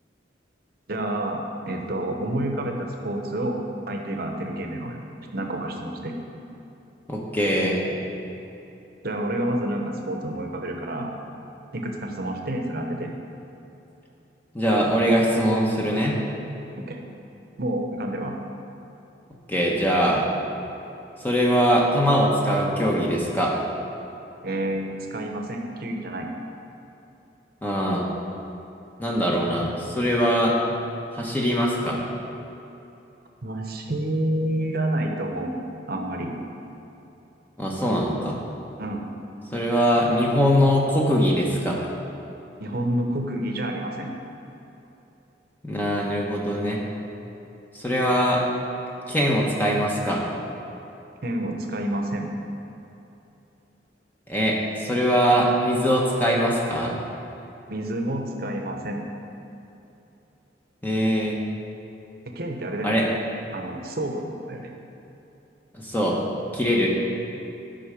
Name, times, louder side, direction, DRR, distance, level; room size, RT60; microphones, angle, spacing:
voice 1, 0.9-5.0 5.3-6.1 9.0-11.1 11.7-13.1 16.7-17.0 17.6-18.4 24.4-26.3 33.4-35.5 35.9-36.3 38.8-39.1 42.6-44.1 51.2-52.3 57.7-59.0 62.4-63.0 63.5-64.7, right 1 dB, 55° right, 2 dB, 0.9 m, -29 dB
voice 2, 7.1-8.0 14.5-16.2 19.5-20.2 21.2-23.5 27.6-28.1 29.0-30.6 31.1-32.0 37.6-38.4 39.5-41.8 45.6-46.8 47.7-48.4 49.1-50.2 54.3-56.9 60.8-61.4 62.8-63.1 65.7-66.2 66.5-66.9, equal, 10° left, -3 dB, 1.0 m, -22 dB
11.5 x 5.5 x 5.0 m, 2.9 s
head